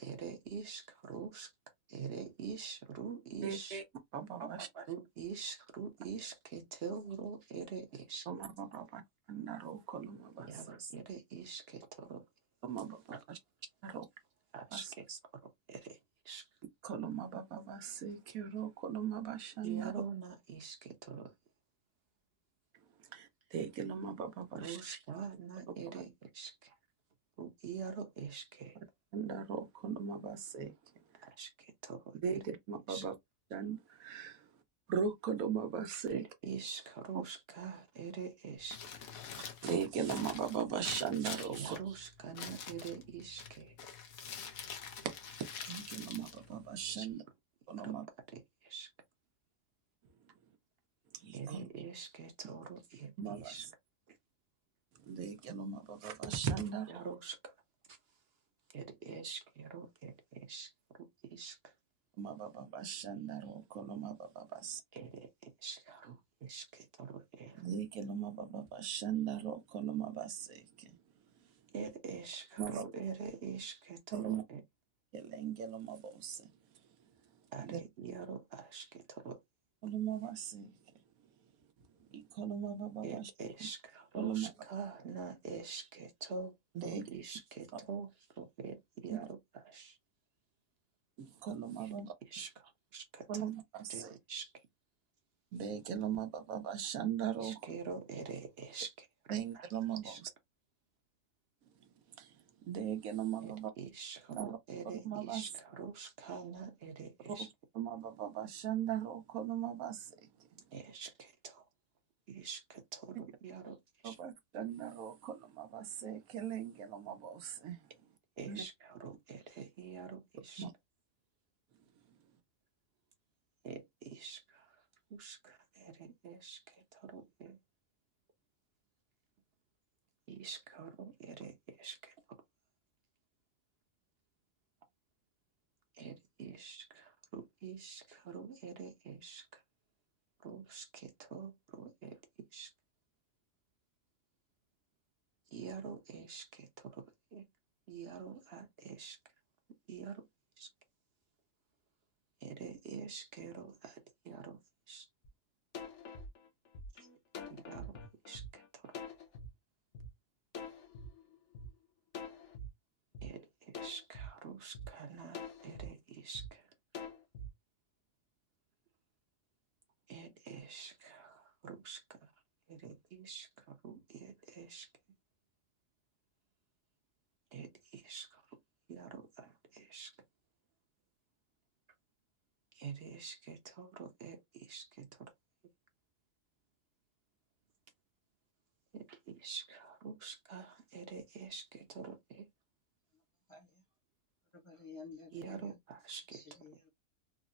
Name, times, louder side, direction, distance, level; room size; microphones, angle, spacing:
voice 1, 0.0-1.5 1.9-3.8 4.4-8.3 10.4-12.2 13.1-13.2 14.5-15.2 15.7-16.0 16.3-16.4 19.6-21.3 24.6-26.7 27.4-28.8 31.2-32.1 32.9-33.0 36.1-39.2 41.5-43.7 46.9-47.1 47.8-47.9 48.3-48.9 51.3-53.1 53.4-53.7 56.9-57.5 58.7-60.7 61.0-61.6 64.9-67.6 71.7-74.6 77.5-79.4 83.0-86.5 86.8-88.1 88.4-89.4 89.7-90.0 92.3-92.5 92.9-93.3 93.9-94.5 97.4-99.1 100.0-100.2 103.4-107.5 110.7-111.6 112.3-113.8 114.0-114.2 118.4-120.6 123.6-124.7 125.1-127.6 130.3-132.1 136.0-139.6 140.4-142.2 142.5-142.7 145.5-147.0 147.3-147.4 147.9-149.2 149.9-150.2 150.6-150.7 152.4-154.6 154.9-155.1 157.5-158.0 158.3-158.9 163.2-166.6 170.1-172.0 172.7-174.9 177.5-178.4 178.9-180.1 182.8-185.1 188.9-192.5 195.3-196.4, right 6 dB, 60° right, 0.7 m, -46 dB
voice 2, 4.1-4.7 8.3-9.0 9.3-10.7 12.6-13.4 13.8-14.0 14.7-14.9 16.8-19.9 23.1-24.8 25.9-26.0 29.1-30.7 31.2-31.3 32.2-33.2 33.5-34.5 34.9-36.2 37.1-37.2 39.6-41.8 45.0-47.2 47.7-48.0 51.1-51.7 53.2-53.7 55.0-57.1 62.2-64.8 67.5-70.9 72.6-72.8 74.1-74.4 75.1-76.5 77.6-77.8 79.8-80.8 82.1-83.3 84.2-84.5 86.7-87.1 89.1-89.2 91.2-92.5 93.3-94.2 95.5-97.6 99.3-100.3 102.2-102.3 102.6-103.7 104.3-104.6 105.0-105.4 107.2-107.5 107.7-110.3 114.0-117.9 118.5-118.6 120.6-120.7, right 8 dB, 85° right, 1.1 m, -39 dB
Crumpling crinkling, 38.6-47.1, left 7 dB, 85° left, 1.1 m, -47 dB
sound 1, 155.2-155.3 155.7-159.5 159.9-160.1 160.5-161.7 162.1-162.7 163.1-163.3 163.7-164.3 164.7-164.9 165.3-165.9 166.3-166.5 166.9-167.5, left 2 dB, 65° left, 1.0 m, -45 dB
voice 3, 194.5-195.8 196.3-196.9, left 4 dB, 30° left, 0.6 m, -52 dB
3.6 x 2.0 x 2.4 m
omnidirectional pair, 1.4 m